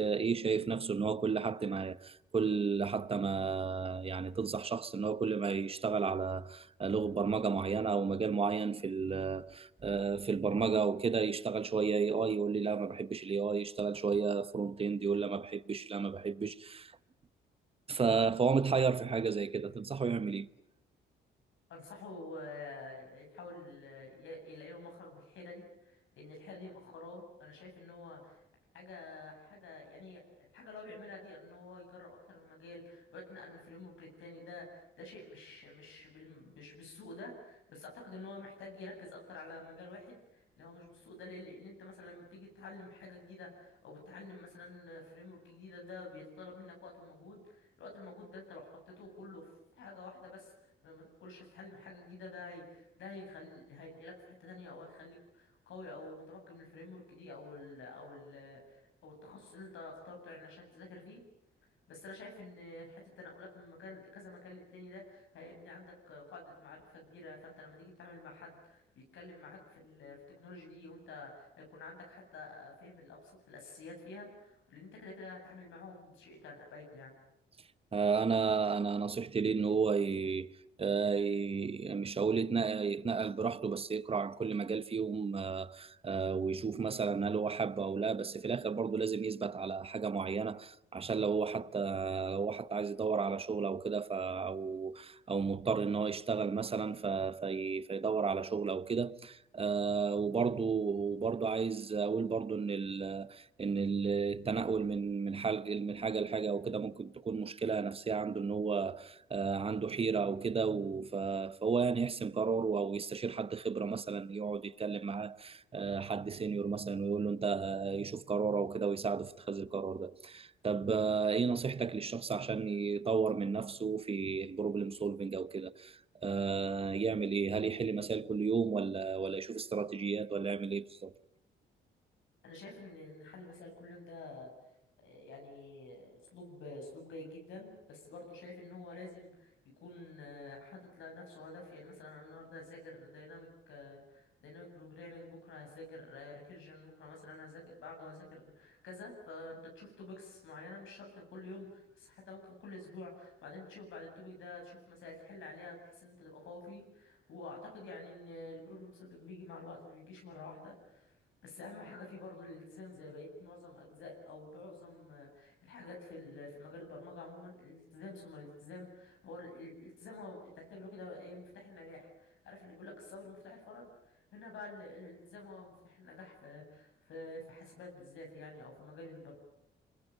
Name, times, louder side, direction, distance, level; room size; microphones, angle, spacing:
voice 1, 0.0-16.9 17.9-20.5 77.9-131.1, right 5 dB, 30° right, 1.0 m, -33 dB
voice 2, 21.7-28.4 28.7-49.5 49.8-61.2 61.9-77.1 132.4-134.5 135.0-161.1 161.4-179.4, left 2 dB, 75° left, 8.0 m, -49 dB
26.0 x 21.0 x 9.2 m
cardioid pair, 90°, 20 cm